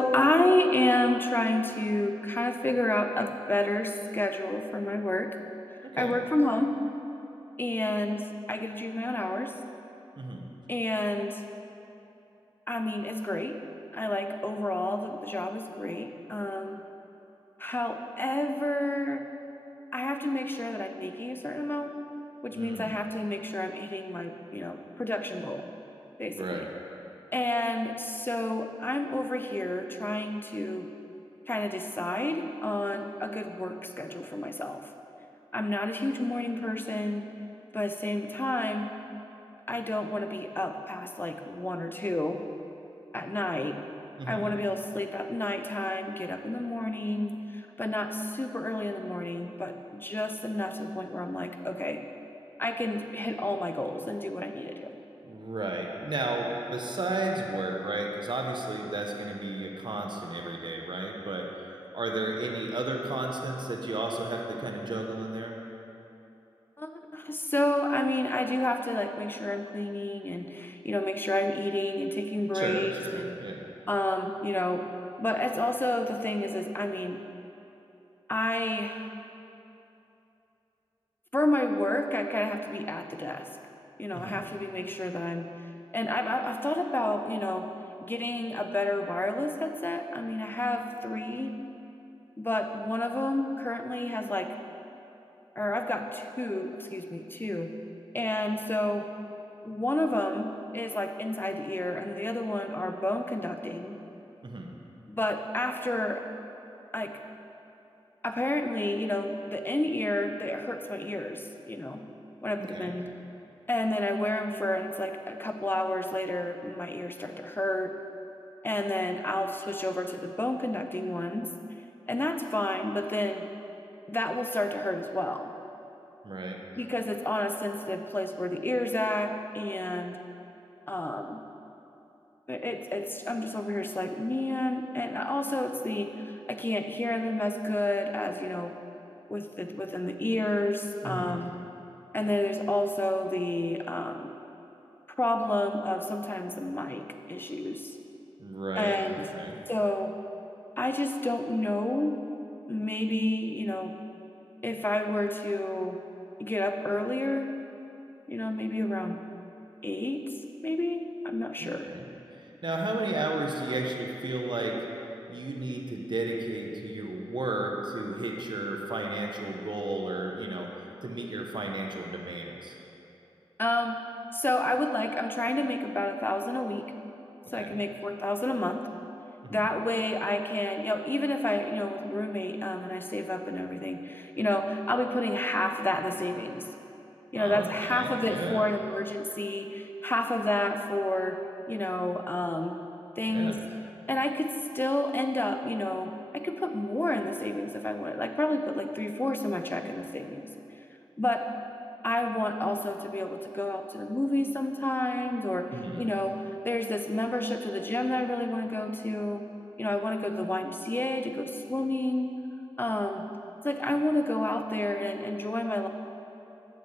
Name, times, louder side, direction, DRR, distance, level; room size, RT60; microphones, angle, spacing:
voice 1, 0.0-5.4 6.0-6.8 7.6-9.6 10.7-11.4 12.7-13.6 13.9-16.8 17.6-19.2 19.9-21.9 22.4-25.6 26.2-26.7 27.3-30.9 31.5-34.9 35.5-37.3 37.7-38.9 39.7-42.4 43.1-43.8 44.3-52.0 52.6-54.9 66.8-73.4 73.9-74.8 75.2-77.2 78.3-79.1 81.3-83.5 84.0-85.5 85.9-87.7 88.0-91.6 92.4-94.5 95.6-97.7 98.1-99.1 99.6-104.0 105.1-106.2 106.9-107.1 108.2-112.1 112.4-113.1 113.7-117.9 118.6-121.5 122.1-123.5 124.1-125.5 126.8-130.2 130.9-131.4 132.5-138.7 139.3-141.5 142.1-144.3 145.2-148.0 148.7-149.3 149.7-150.1 150.8-152.2 152.7-154.0 154.6-156.0 156.4-157.5 158.3-159.2 159.8-160.2 160.6-161.9 173.6-174.0 174.3-176.9 177.5-178.9 179.5-186.7 187.3-192.8 193.2-193.6 194.1-200.5 201.2-201.5 202.0-209.4 209.8-212.3 212.8-213.2 213.6-215.9, left 1 dB, 20° left, 6 dB, 0.5 m, -30 dB
voice 2, 10.2-10.5 22.5-22.9 26.3-26.7 44.2-44.5 55.2-65.6 72.5-73.7 84.1-84.4 104.4-104.7 112.6-112.9 126.2-126.6 141.0-141.4 148.4-149.0 149.3-149.6 161.6-162.0 162.3-164.8 165.3-172.8 177.5-177.8 179.4-179.6 187.3-188.7 193.3-193.6 205.7-206.0, right 2 dB, 50° right, 2 dB, 0.7 m, -33 dB
7.0 x 6.9 x 3.2 m, 2.9 s
wide cardioid pair, 55°, 10 cm